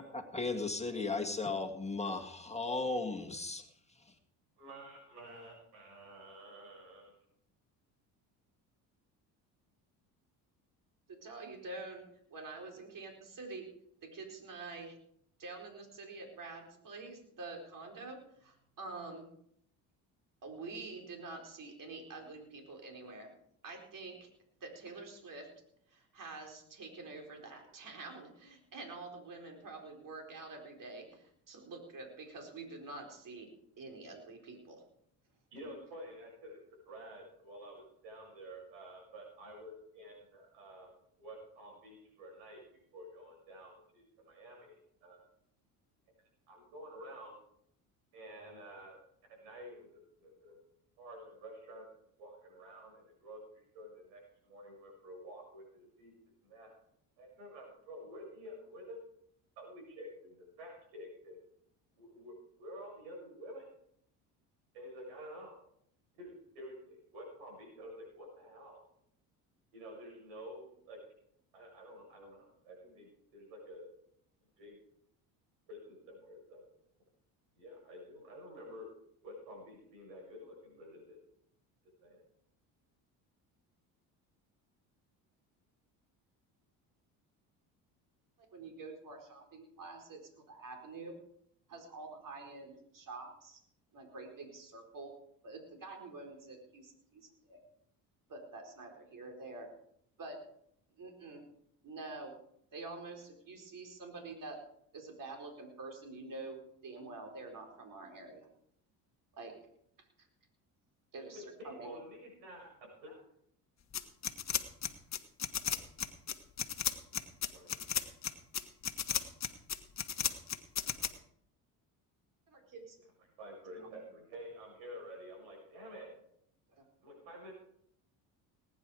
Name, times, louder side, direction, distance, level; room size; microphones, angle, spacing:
voice 1, 0.0-3.7 4.0-4.1, left 3 dB, 15° left, 1.8 m, -36 dB
voice 2, 4.6-7.2 35.5-36.6 36.9-40.9 41.2-42.6 42.9-45.3 46.5-47.4 48.1-50.6 51.0-51.9 52.2-56.1 56.4-56.7 57.2-59.0 59.6-61.4 62.0-63.7 64.7-65.5 66.2-68.8 69.7-71.0 71.5-73.9 74.6-74.8 75.7-76.6 77.6-78.9 79.2-81.2 82.0-82.2 111.3-113.2 117.5-117.7 123.4-126.1 127.0-127.5, equal, 85° right, 7.2 m, -50 dB
voice 3, 11.1-12.0 12.3-13.6 14.0-15.0 15.4-19.3 20.4-23.3 23.6-24.3 24.6-25.5 25.9-33.5 33.8-34.8 88.5-91.1 91.7-93.6 93.9-95.1 95.4-97.6 98.3-99.7 100.2-100.4 101.0-101.4 101.8-102.3 102.7-104.6 104.9-106.6 106.8-108.5 109.3-109.5 111.1-111.9 122.5-123.0 123.7-124.0 126.8-126.9, right 3 dB, 50° right, 4.4 m, -47 dB
sound 1, 113.9-121.1, left 8 dB, 40° left, 1.4 m, -34 dB
19.0 x 10.0 x 4.9 m
supercardioid pair, 80°, 42 cm